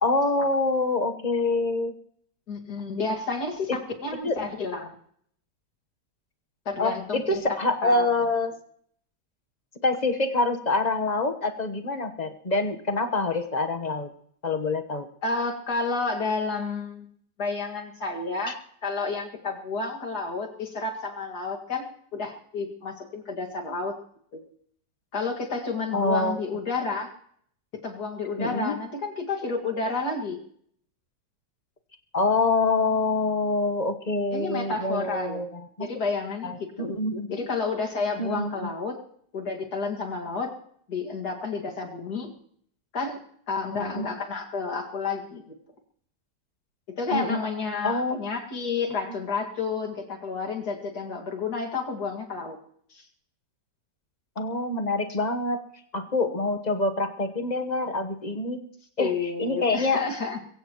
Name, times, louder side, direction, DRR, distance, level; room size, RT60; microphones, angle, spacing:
voice 1, 0.0-2.0 4.2-4.4 6.8-8.5 9.8-14.1 14.4-15.1 18.5-18.6 25.9-26.4 28.4-28.8 32.1-35.9 36.4-37.3 38.2-38.7 43.8-44.1 47.1-47.4 47.8-48.2 54.4-55.6 55.9-58.6 59.0-60.0, left 3 dB, 30° left, 6 dB, 1.0 m, -26 dB
voice 2, 2.5-4.9 6.7-7.2 7.8-8.1 15.2-17.1 17.4-18.5 18.8-23.9 24.3-24.4 25.1-27.1 27.8-30.4 34.3-35.5 35.8-36.9 37.3-39.0 39.3-40.5 40.9-42.3 42.9-43.2 43.5-45.6 47.0-52.6 52.9-53.1 59.0-60.4, left 4 dB, 65° left, 2 dB, 2.5 m, -30 dB
22.0 x 16.0 x 3.0 m, 0.64 s
omnidirectional pair, 1.9 m